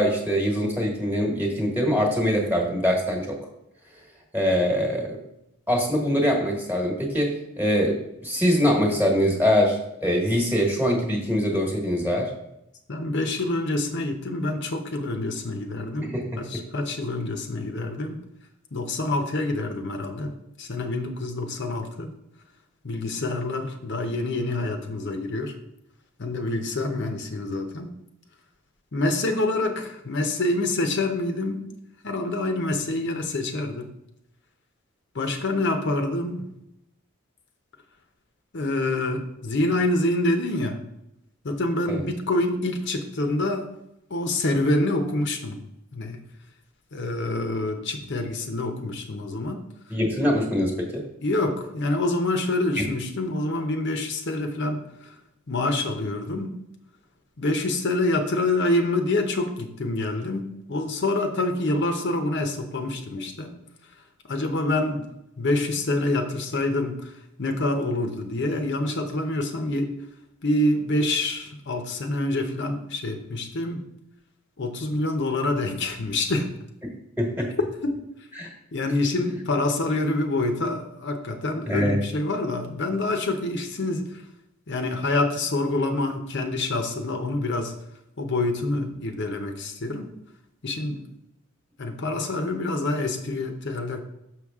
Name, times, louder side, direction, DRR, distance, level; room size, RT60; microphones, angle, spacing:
voice 1, 0.0-3.4 4.3-5.2 5.7-12.3 16.0-16.4 41.9-42.0 49.9-51.0 77.2-77.4 78.4-78.5 81.7-82.0, equal, 10° right, 0 dB, 1.3 m, -23 dB
voice 2, 12.9-18.2 18.7-20.3 20.6-22.1 22.8-25.5 26.2-27.9 28.9-31.6 32.0-33.8 35.1-36.4 38.5-40.8 41.4-43.7 44.1-45.6 45.9-46.2 46.9-49.6 51.2-55.2 55.5-56.5 57.4-63.5 64.3-65.1 65.4-67.1 67.4-69.9 70.4-73.8 74.6-76.5 77.8-78.0 78.7-84.1 84.7-87.7 88.2-90.1 90.6-91.0 91.8-94.0, left 2 dB, 55° left, 4 dB, 0.7 m, -26 dB
6.3 x 6.2 x 3.6 m, 0.83 s
head